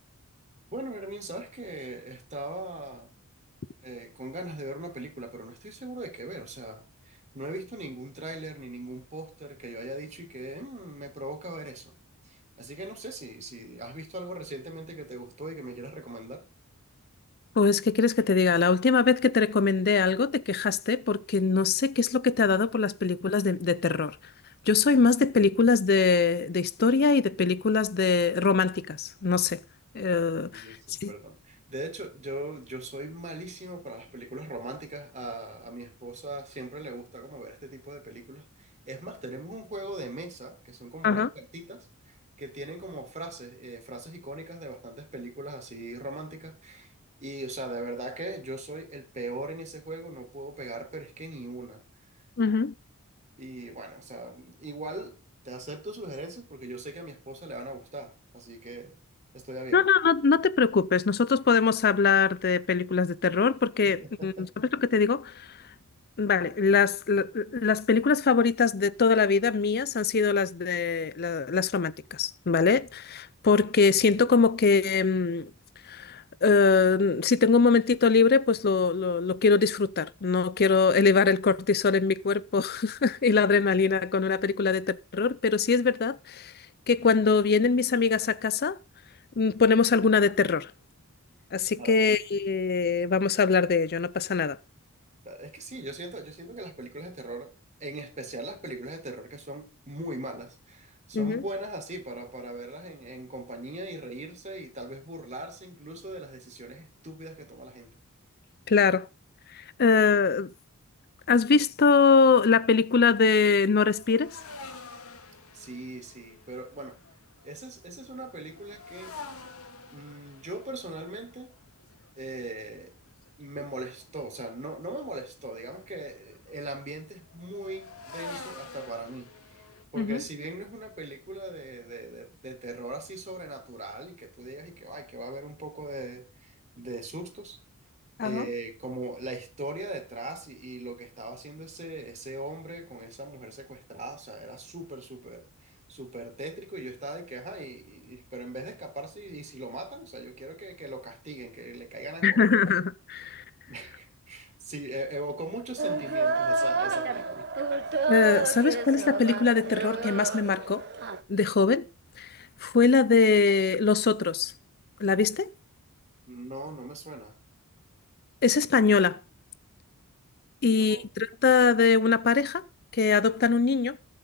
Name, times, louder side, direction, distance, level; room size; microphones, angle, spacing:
voice 1, 0.7-3.1 3.8-12.0 12.3-16.4 30.5-46.9 47.2-51.8 53.4-55.2 55.4-59.0 59.3-59.8 64.2-64.5 91.7-92.1 95.2-97.5 97.8-107.9 115.5-117.0 117.4-119.2 119.9-121.5 122.2-122.9 123.4-129.6 129.9-137.6 138.2-152.5 153.7-157.5 166.3-167.4 170.6-171.0, right 1 dB, 35° right, 3.9 m, -40 dB
voice 2, 17.6-24.2 24.7-29.6 29.9-31.1 41.0-41.3 52.4-52.7 59.7-65.5 66.2-75.5 75.8-86.5 86.9-88.8 89.4-90.7 91.5-94.6 101.1-101.4 108.7-109.1 109.5-110.5 111.3-114.4 130.0-130.2 138.2-138.5 152.2-153.4 158.1-160.8 161.3-161.8 162.2-164.5 165.0-165.5 168.4-169.2 170.6-172.6 172.9-174.0, left 5 dB, 45° left, 0.5 m, -23 dB
sound 1, 113.0-124.1 124.4-129.8, left 3 dB, 75° left, 2.3 m, -48 dB
sound 2, 155.8-161.2, right 4 dB, 50° right, 1.1 m, -29 dB
21.0 x 7.6 x 3.9 m
head